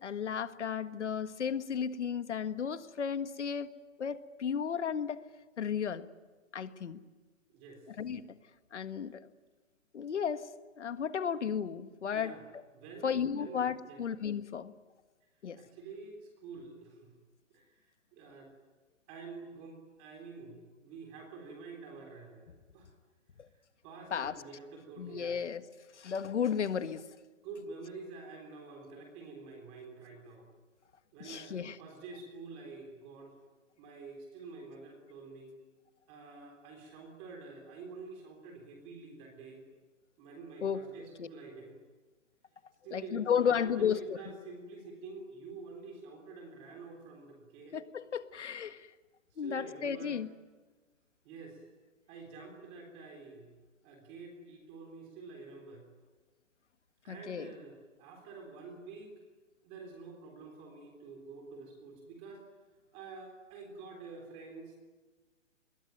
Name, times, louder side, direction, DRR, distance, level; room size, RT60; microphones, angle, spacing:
voice 1, 0.0-3.7 4.0-5.2 5.6-6.1 6.5-7.0 7.9-8.4 8.7-9.3 9.9-10.5 10.8-12.3 13.0-14.7 15.4-15.6 23.4-23.5 24.1-24.3 25.0-25.6 25.9-27.0 31.2-31.8 40.6-40.8 41.2-41.3 42.9-44.2 47.7-48.9 49.4-50.3 57.1-57.5, left 7 dB, 65° left, 11 dB, 1.7 m, -34 dB
voice 2, 7.5-7.9 12.1-12.4 12.7-14.1 15.6-17.1 17.5-18.5 19.1-22.9 23.8-25.4 27.4-30.4 31.1-33.4 33.8-35.5 36.1-39.6 40.2-41.8 42.8-47.8 49.3-50.2 51.2-51.6 52.1-53.5 53.8-55.8 57.0-59.1 59.6-62.4 62.9-64.8, right 4 dB, 15° right, 2 dB, 3.6 m, -48 dB
27.5 x 21.5 x 9.1 m, 1.3 s
hypercardioid pair, 170°, 39 cm